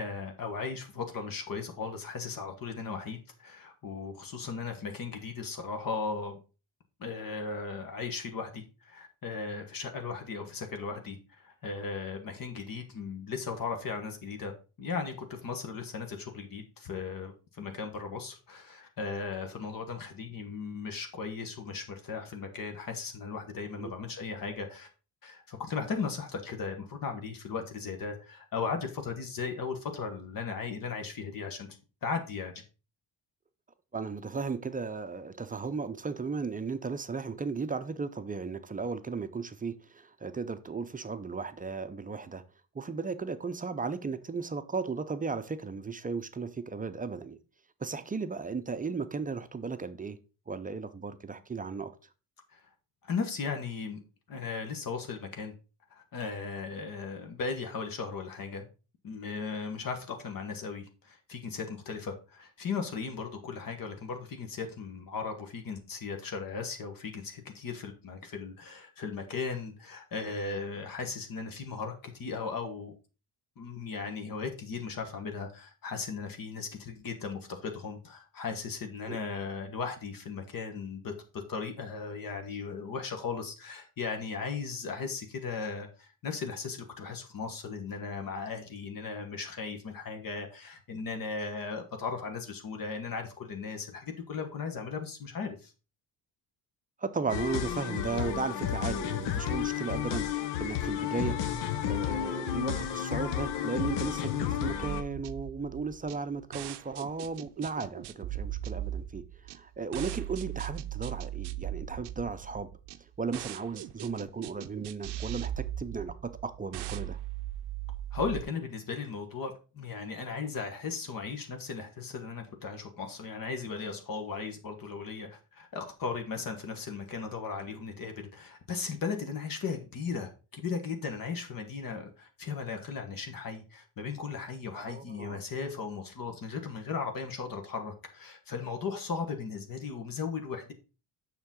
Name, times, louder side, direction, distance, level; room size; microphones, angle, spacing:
voice 1, 0.0-6.4 7.0-24.9 25.2-32.5 52.5-52.6 53.0-54.0 54.3-55.5 55.9-58.6 59.0-72.9 73.6-95.7 118.1-140.7, left 5 dB, 55° left, 1.4 m, -37 dB
voice 2, 33.9-42.4 42.7-47.4 47.8-50.2 50.5-51.9 79.1-79.2 97.0-101.4 101.9-112.7 113.2-117.2 134.7-135.4, right 4 dB, 20° right, 0.6 m, -35 dB
sound 1, 97.3-105.0, left 10 dB, 85° left, 1.0 m, -32 dB
sound 2, 104.8-118.4, right 12 dB, 80° right, 0.6 m, -39 dB
7.0 x 5.8 x 3.8 m
cardioid pair, 110°, 40 cm